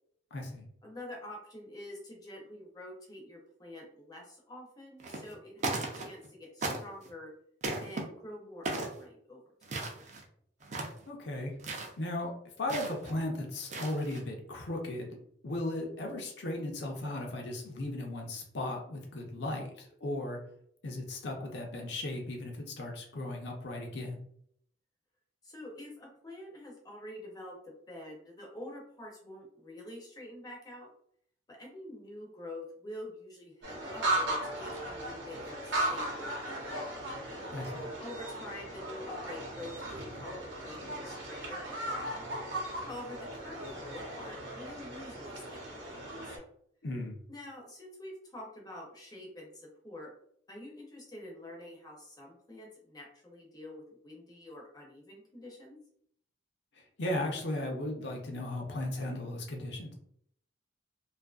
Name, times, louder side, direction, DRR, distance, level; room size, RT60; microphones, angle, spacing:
voice 1, 0.3-0.7 11.1-11.6 12.0-12.3 12.6-15.2 15.4-20.4 20.8-24.2 37.5-37.8 46.8-47.1 56.7-59.9, left 1 dB, 65° left, 1 dB, 0.6 m, -36 dB
voice 2, 0.8-7.3 7.8-9.4 25.4-27.6 27.9-30.9 31.5-36.9 38.0-40.3 40.6-42.2 42.9-46.0 47.3-50.1 50.5-55.8, left 1 dB, 20° left, -1 dB, 0.5 m, -47 dB
Short Length Walk Snow, 5.0-5.3 5.6-6.3 6.6-7.1 7.6-8.0 8.7-9.0 9.6-10.3 10.6-11.0 11.6-11.9 12.7-13.1 13.6-14.2, right 2 dB, 40° right, 0.4 m, -36 dB
sound 1, 33.6-46.4, right 1 dB, 75° right, 0.8 m, -37 dB
2.5 x 2.4 x 2.3 m, 0.67 s
head